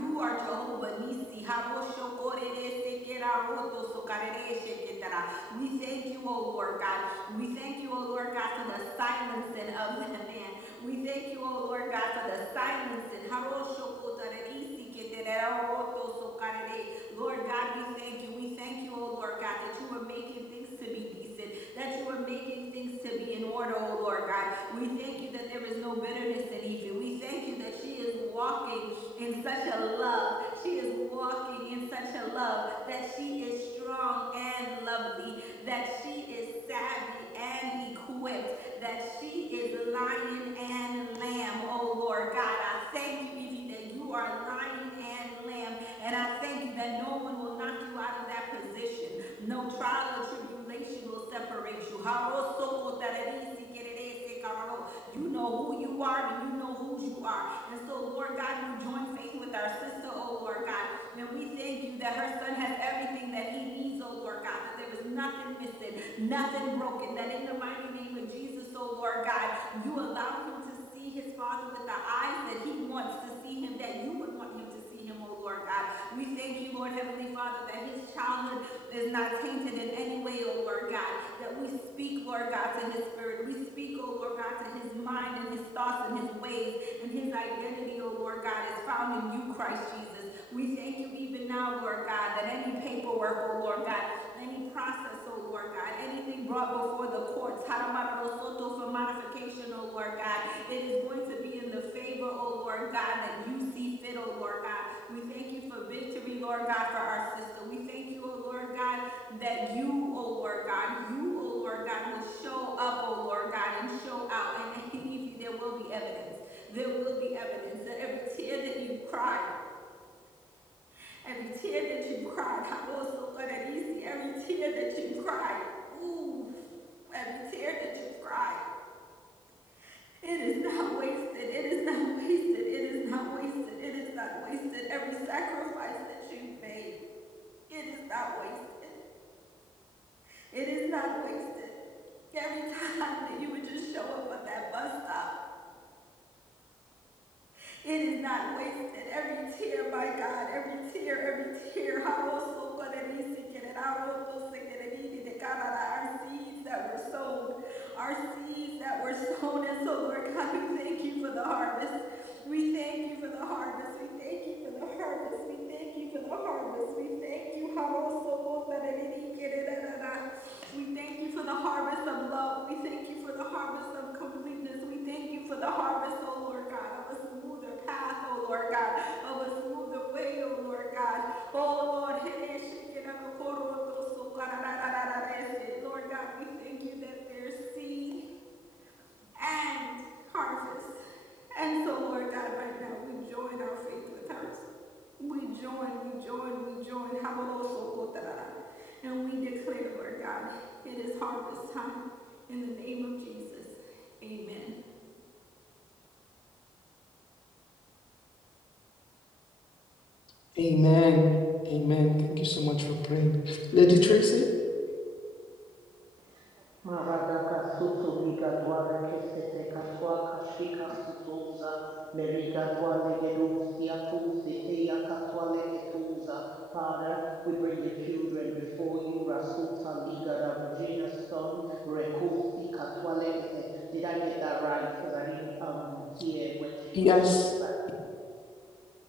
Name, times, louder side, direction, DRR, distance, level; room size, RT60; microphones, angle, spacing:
voice 1, 0.0-119.6 120.9-126.7 127.1-128.6 129.8-136.9 137.7-138.9 140.3-141.7 142.3-145.3 147.5-188.3 188.8-188.9 189.3-194.6 195.2-202.0 202.5-204.8, right 1 dB, 25° right, -2 dB, 4.4 m, -36 dB
voice 2, 210.5-211.3 211.6-214.5 236.9-237.5, left 2 dB, 75° left, 3 dB, 3.0 m, -23 dB
voice 3, 216.8-221.8 222.1-237.1 237.6-237.9, right 2 dB, 45° right, -3 dB, 3.4 m, -33 dB
19.0 x 19.0 x 7.4 m, 2.2 s
wide cardioid pair, 170°, 9 cm